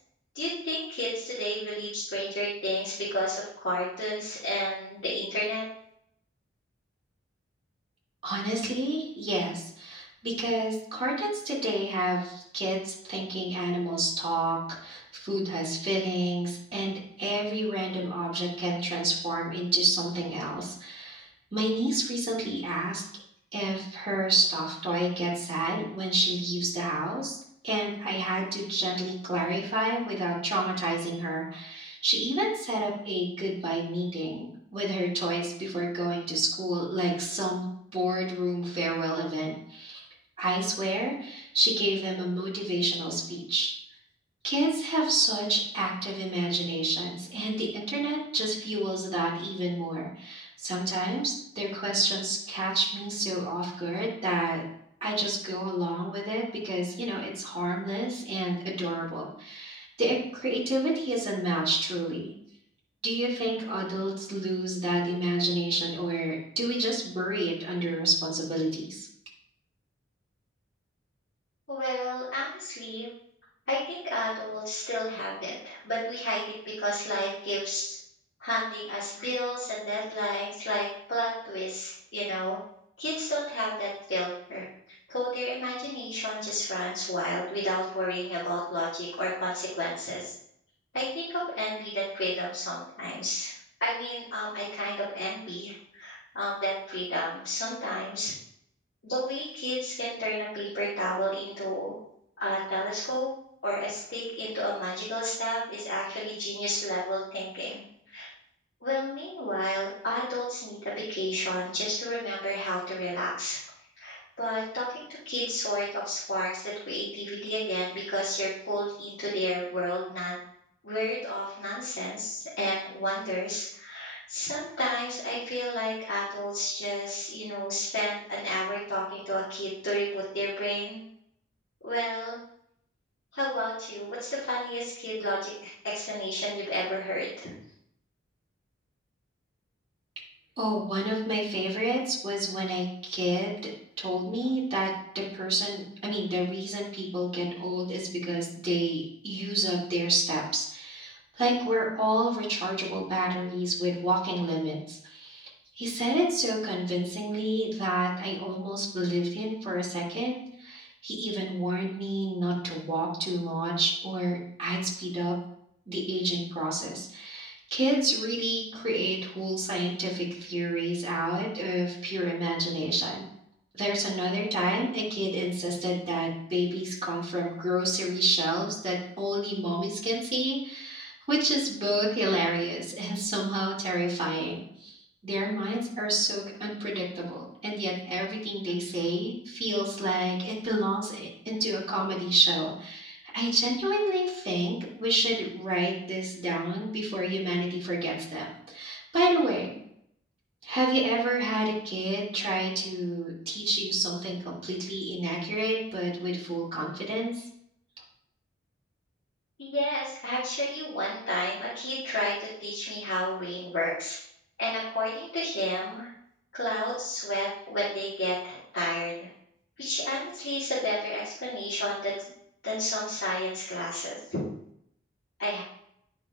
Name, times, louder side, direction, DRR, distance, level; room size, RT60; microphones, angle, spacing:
voice 1, 0.3-5.7 71.7-73.1 73.7-78.0 78.4-82.6 83.0-84.7 85.1-90.3 90.9-93.5 93.8-98.3 99.0-102.0 102.4-103.3 103.6-108.3 108.8-113.6 114.0-120.4 120.8-131.0 131.8-132.4 133.3-137.5 209.6-214.2 214.6-216.1 216.5-219.3 219.8-222.1 222.6-224.4 225.4-225.6, equal, 75° left, -11 dB, 2.6 m, -32 dB
voice 2, 8.2-23.0 23.5-27.4 27.6-37.7 37.9-40.1 40.4-43.7 44.4-54.6 55.0-62.3 63.0-69.1 140.6-143.7 144.0-144.9 145.1-165.3 165.9-173.3 173.7-199.7 200.6-207.4, right 1 dB, 30° right, -5 dB, 2.4 m, -29 dB
9.3 x 5.9 x 2.4 m, 0.70 s
head